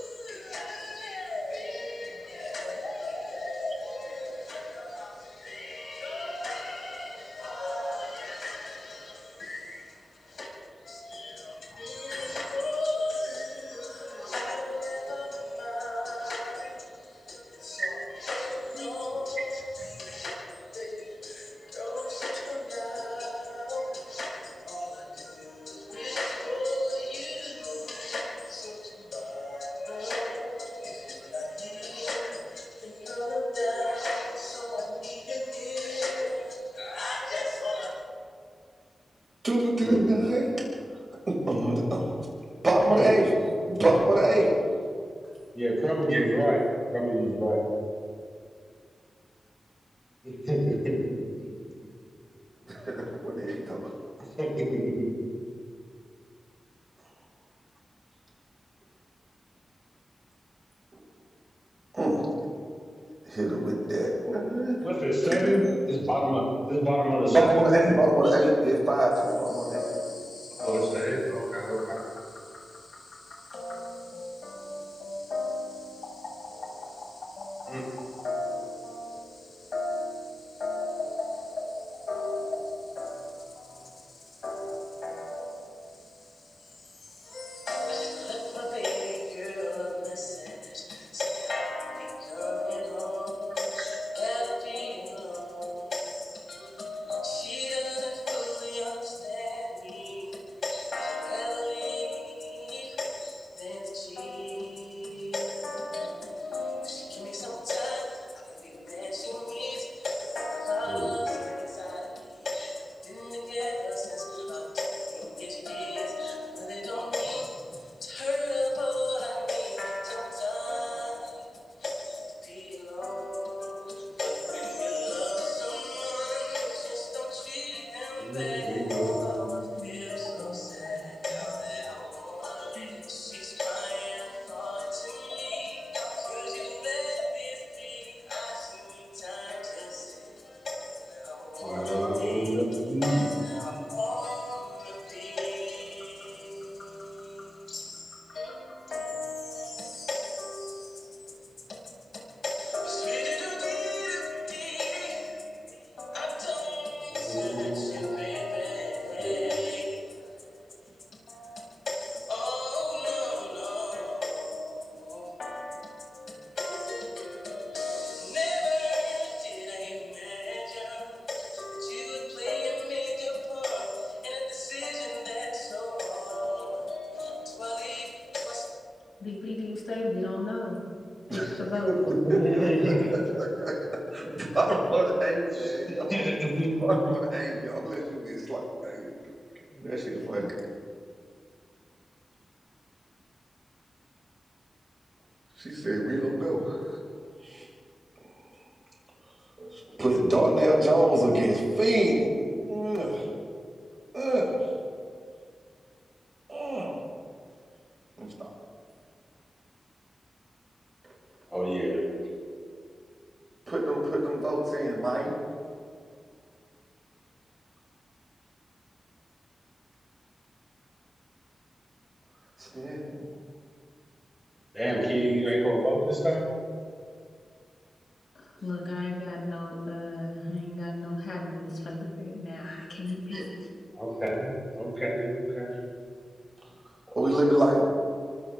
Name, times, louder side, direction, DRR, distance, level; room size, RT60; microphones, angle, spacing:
voice 1, 0.0-37.9 69.1-151.8 152.1-178.7 179.2-180.8 181.3-182.0 228.3-233.7, left 2 dB, 70° left, -3 dB, 7.8 m, -35 dB
voice 2, 39.4-40.6 41.3-42.0 42.6-43.3 43.7-44.5 46.1-46.2 52.7-53.8 61.9-62.2 63.2-64.8 65.2-65.6 67.3-69.8 181.3-181.4 182.3-183.7 184.1-186.2 186.8-189.1 189.8-190.5 195.6-197.0 197.4-197.7 199.6-203.3 204.1-204.5 206.5-206.9 208.2-208.5 213.7-215.3 222.6-223.0 233.3-233.4 237.1-237.8, right 1 dB, 35° right, -3 dB, 6.9 m, -25 dB
voice 3, 45.5-46.6 46.9-47.6 50.2-51.0 54.4-55.1 64.2-64.4 64.8-68.0 70.6-72.0 77.7-77.8 110.9-111.1 128.2-129.3 141.6-143.2 157.3-158.0 159.2-159.4 182.0-183.1 183.7-183.8 184.2-184.3 185.5-187.0 189.7-189.9 211.5-212.1 224.7-226.5 233.9-235.8 237.1-237.2, equal, ahead, -4 dB, 6.4 m, -28 dB
25.5 x 25.5 x 4.0 m, 2.1 s
wide cardioid pair, 145°, 0 cm